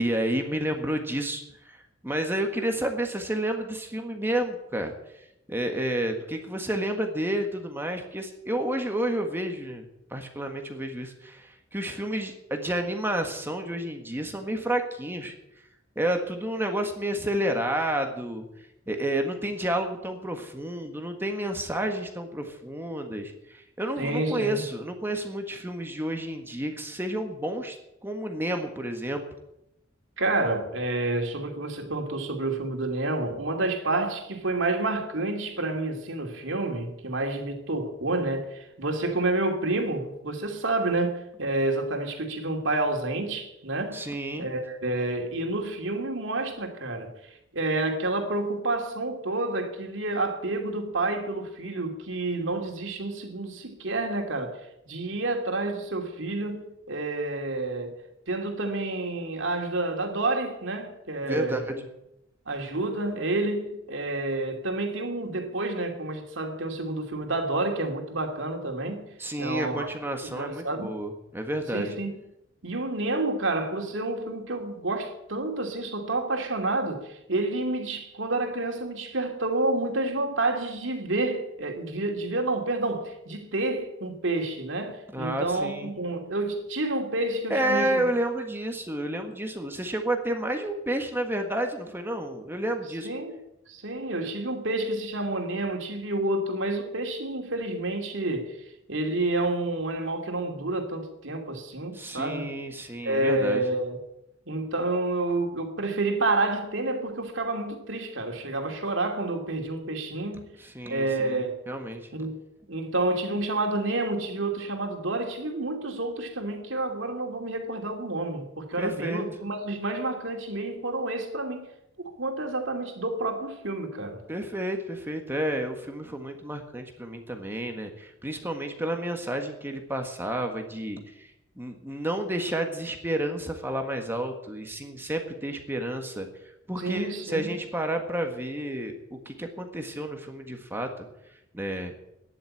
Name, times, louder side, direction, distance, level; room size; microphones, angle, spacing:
voice 1, 0.0-15.3 15.9-18.4 18.9-27.8 28.0-29.2 43.9-44.5 61.2-61.9 69.2-71.9 85.1-85.9 87.5-93.1 101.9-103.6 110.6-111.4 111.7-112.1 118.8-119.2 124.3-131.3 131.6-136.3 136.7-140.9 141.5-141.9, right 1 dB, 10° right, 1.6 m, -30 dB
voice 2, 24.0-24.6 30.2-44.0 44.4-58.0 58.3-61.6 62.5-69.1 69.4-69.9 70.2-71.0 71.7-72.2 72.6-88.1 93.0-93.4 93.7-98.6 98.9-102.5 103.0-104.0 104.5-110.5 110.8-111.6 112.1-112.4 112.7-121.7 122.2-124.2 136.8-137.6, right 2 dB, 75° right, 2.7 m, -29 dB
13.0 x 10.5 x 8.6 m
head